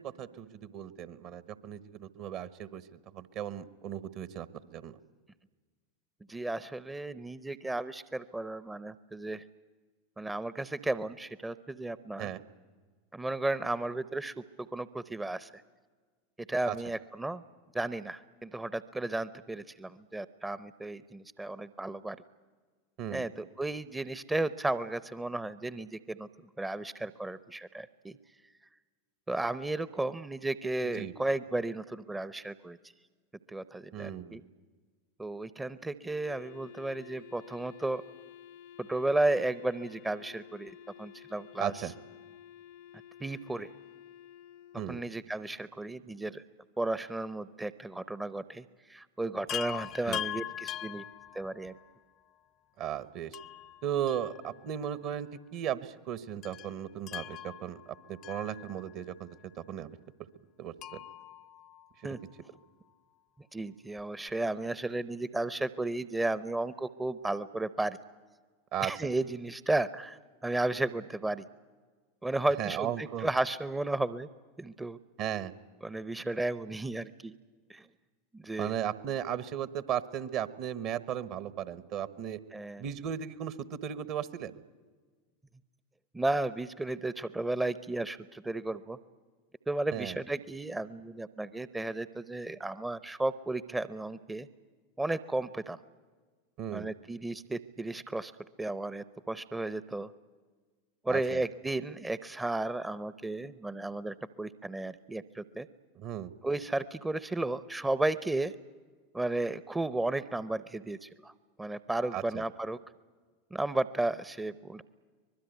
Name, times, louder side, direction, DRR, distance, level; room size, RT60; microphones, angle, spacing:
voice 1, 0.0-5.0 12.2-12.4 16.6-16.7 23.0-23.2 30.9-31.1 33.9-34.4 41.6-41.9 44.8-45.0 50.1-50.2 52.8-53.4 53.8-60.0 60.6-61.0 68.7-68.9 72.6-73.3 75.2-75.5 78.6-82.4 82.8-84.5 89.9-90.2 96.6-96.9 101.1-101.4 105.9-106.3 112.1-112.4, right 10 dB, 50° right, 16 dB, 1.2 m, -36 dB
voice 2, 6.3-9.4 10.2-12.3 13.1-15.5 16.5-17.4 17.7-22.2 23.1-26.3 26.6-28.1 29.3-32.8 33.5-34.4 35.2-38.0 38.8-41.7 43.2-43.7 44.9-46.4 46.8-51.0 51.3-51.7 62.0-62.2 63.5-68.0 68.8-71.4 72.2-74.3 74.6-75.0 75.8-77.4 77.7-77.9 78.3-78.7 82.5-82.8 86.1-89.0 89.7-94.5 95.0-95.8 96.7-98.3 98.6-100.1 101.0-105.7 106.4-108.5 109.1-111.3 111.6-112.8 113.5-114.8, right 2 dB, 10° right, 16 dB, 0.7 m, -34 dB
Wind instrument woodwind instrument, 36.0-45.3, left 10 dB, 65° left, 0.9 m, -52 dB
Chime, 49.5-51.9 53.3-54.9 55.1-55.2 56.4-59.1 60.8-62.4 64.0-64.1 64.3-64.4, left 12 dB, 40° left, 0.7 m, -42 dB
24.0 x 21.0 x 9.4 m, 1.4 s
figure-of-eight pair, 85°, 0 cm